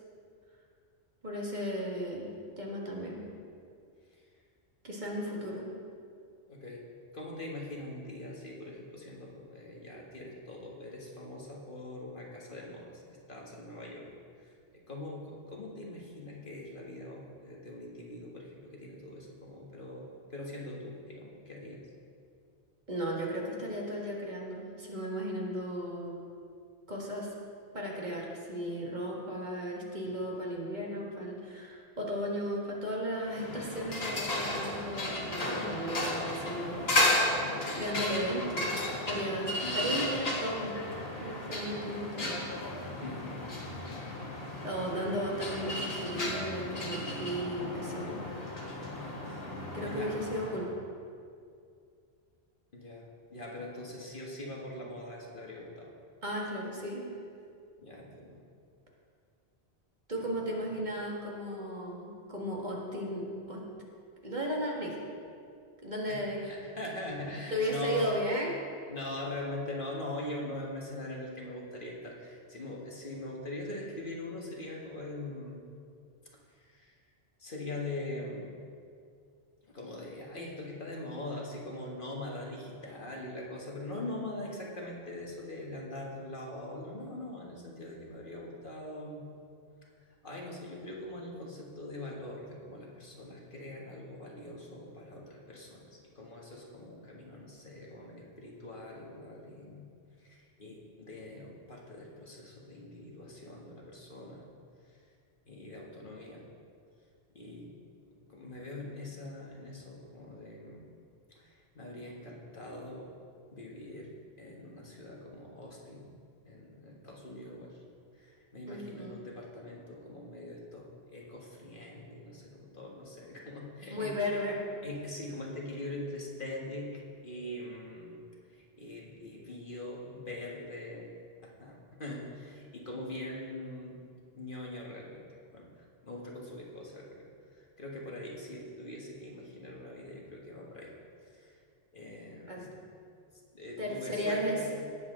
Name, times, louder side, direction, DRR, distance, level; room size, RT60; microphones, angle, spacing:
voice 1, 1.2-2.3 2.6-3.2 4.8-5.7 22.9-26.1 26.9-27.3 27.7-38.7 39.1-40.8 41.2-42.4 44.6-48.1 49.7-50.7 56.2-57.1 60.1-63.6 64.2-65.0 65.8-66.4 67.5-68.5 118.7-119.1 123.9-124.6 142.5-142.7 143.8-144.6, equal, 45° right, -3 dB, 1.9 m, -35 dB
voice 2, 6.5-6.8 7.1-14.1 14.4-14.5 14.9-21.9 39.6-39.9 42.8-43.5 49.8-50.1 52.7-53.0 53.3-55.9 57.8-58.3 66.1-68.1 68.9-75.6 76.6-77.0 77.4-78.5 79.6-89.3 90.2-99.9 100.2-104.5 105.5-106.4 107.3-107.8 108.3-110.8 111.4-113.1 113.5-116.1 116.4-117.8 118.1-124.3 124.8-128.2 128.5-131.1 131.4-134.0 134.3-135.2 135.5-137.3 137.5-140.9 141.3-141.6 141.9-142.7 143.5-144.7, left 1 dB, 50° left, -3 dB, 1.8 m, -42 dB
sound 1, 33.2-50.7, left 1 dB, 70° left, 1.9 m, -34 dB
18.5 x 7.4 x 3.8 m, 2.3 s
omnidirectional pair, 1.1 m